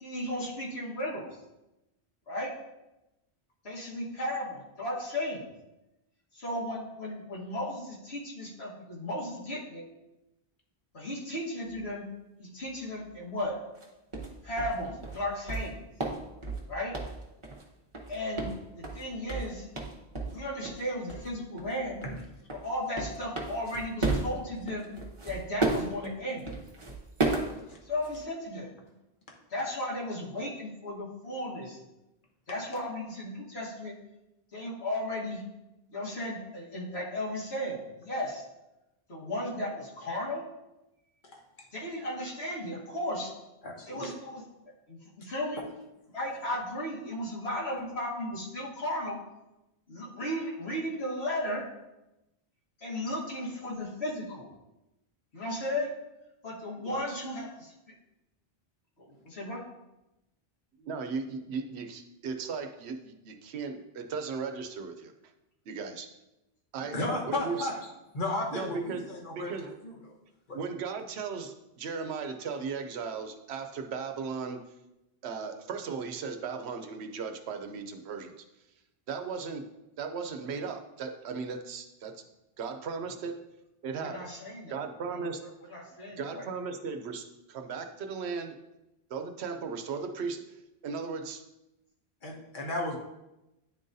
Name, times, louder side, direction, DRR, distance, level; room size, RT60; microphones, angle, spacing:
voice 1, 0.0-1.3 2.3-2.5 3.6-5.4 6.3-9.8 10.9-12.0 12.4-13.6 14.4-15.8 16.7-17.0 18.1-19.7 20.3-22.0 22.5-24.9 25.2-26.5 27.8-28.7 29.5-31.8 32.5-33.9 34.5-35.4 35.9-38.4 39.1-40.4 41.7-43.3 43.9-44.4 44.9-45.6 46.1-49.2 49.9-51.7 52.8-54.5 55.3-55.9 56.4-57.7 59.0-59.7 84.0-84.8 85.1-86.5, left 1 dB, 80° left, -5 dB, 1.8 m, -35 dB
sound 1, 13.8-13.9 14.1-17.7 17.9-20.4 20.7-20.8 21.1-21.3 21.6-28.2, right 2 dB, 30° right, 0.8 m, -33 dB
voice 2, 43.6-44.1 66.8-67.8 68.1-70.0 70.5-70.6 92.2-93.0, left 2 dB, 50° left, 0 dB, 1.2 m, -34 dB
voice 3, 56.8-57.2 60.8-65.1 65.7-66.1 66.7-67.0 67.3-67.7 68.5-69.7 70.5-74.6 75.2-78.4 79.1-79.7 80.0-82.2 82.6-83.4 83.8-84.3 84.7-85.4 86.2-88.6 89.1-90.6 90.8-91.4, right 5 dB, 80° right, 7 dB, 0.9 m, -36 dB
9.9 x 3.8 x 2.6 m, 0.95 s
omnidirectional pair, 1.1 m